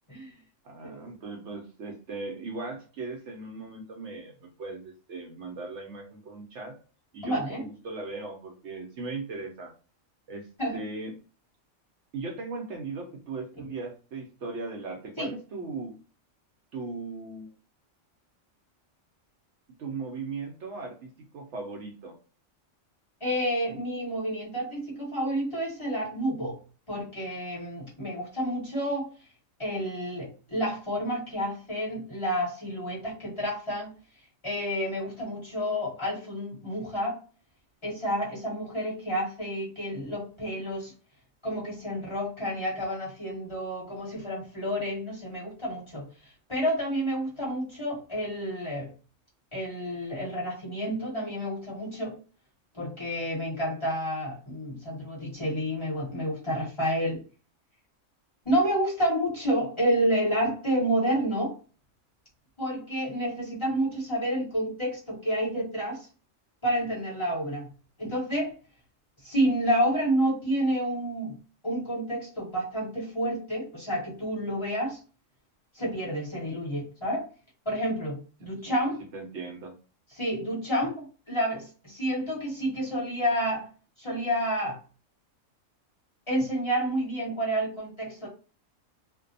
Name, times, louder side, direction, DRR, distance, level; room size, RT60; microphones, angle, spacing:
voice 1, 0.6-6.8 7.1-9.7 10.3-10.5 10.7-11.2 12.1-15.9 16.7-17.5 19.8-22.2 78.4-78.8 79.1-79.7, right 3 dB, 70° right, 2 dB, 0.9 m, -38 dB
voice 2, 7.2-7.6 10.6-10.8 15.2-15.3 23.2-26.6 26.9-29.1 29.6-33.9 34.4-37.2 37.8-40.9 41.4-46.0 46.5-48.9 49.5-52.2 52.8-57.2 58.4-61.6 62.6-66.1 66.6-67.7 68.0-68.5 69.2-71.4 71.6-75.0 75.7-77.3 77.6-79.0 80.2-83.7 84.0-84.8 86.3-88.3, equal, 25° left, -7 dB, 1.2 m, -29 dB
2.6 x 2.1 x 2.5 m, 0.36 s
omnidirectional pair, 1.3 m